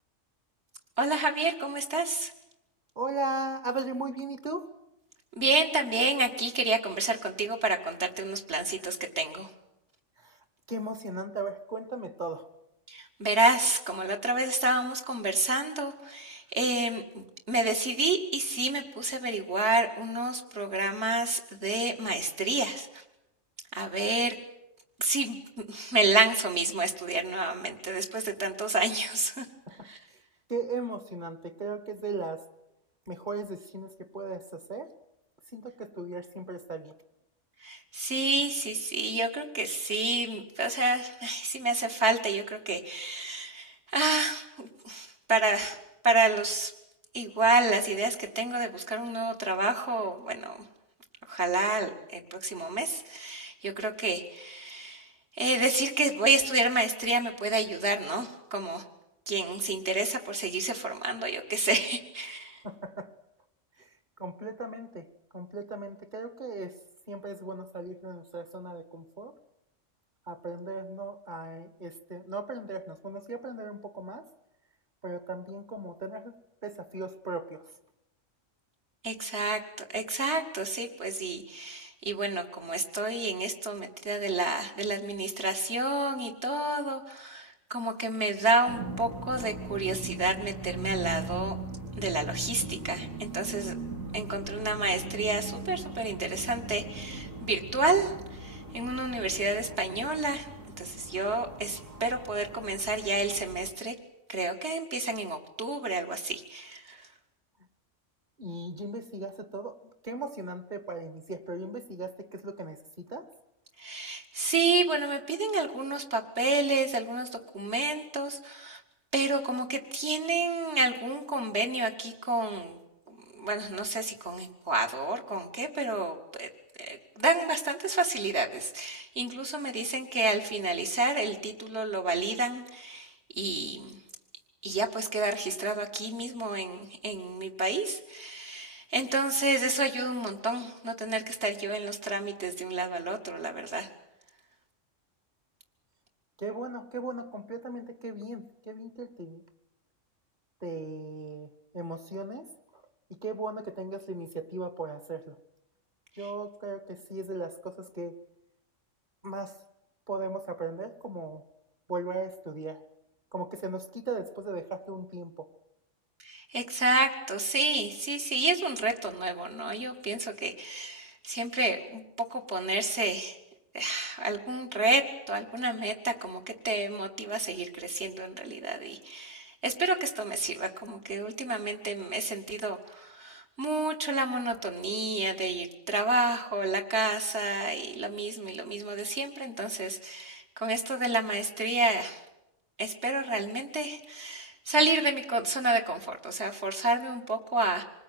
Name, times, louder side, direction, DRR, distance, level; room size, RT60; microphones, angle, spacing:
voice 1, 1.0-2.3 5.4-9.5 12.9-23.0 23.7-24.3 25.0-25.4 25.7-29.5 29.8-30.0 37.6-45.8 46.0-46.7 47.1-50.6 51.3-55.1 55.3-58.9 59.3-62.6 79.0-79.6 79.9-91.5 92.0-93.7 94.1-100.5 100.8-103.9 104.3-107.1 113.8-117.3 117.5-118.8 119.1-122.8 123.1-126.5 126.8-134.0 134.6-143.9 166.2-172.0 172.3-173.4 173.7-175.0 175.3-192.2 192.8-197.8, right 2 dB, 60° right, 3 dB, 2.7 m, -29 dB
voice 2, 2.9-4.7 10.2-10.4 10.7-12.5 29.7-29.9 30.5-32.4 33.1-34.9 35.5-36.9 62.6-63.1 63.8-63.9 64.2-65.1 65.3-66.7 67.1-69.3 70.3-74.3 75.0-76.3 76.6-77.6 108.4-109.8 110.0-113.3 146.4-149.4 150.6-151.5 151.7-152.5 153.2-155.3 156.2-158.1 159.2-159.6 160.1-161.4 161.9-162.8 163.3-165.5, right 3 dB, 40° right, 10 dB, 1.7 m, -37 dB
sound 1, 88.7-103.7, right 2 dB, 85° right, 3.5 m, -40 dB
26.5 x 20.0 x 9.4 m, 0.89 s
omnidirectional pair, 1.3 m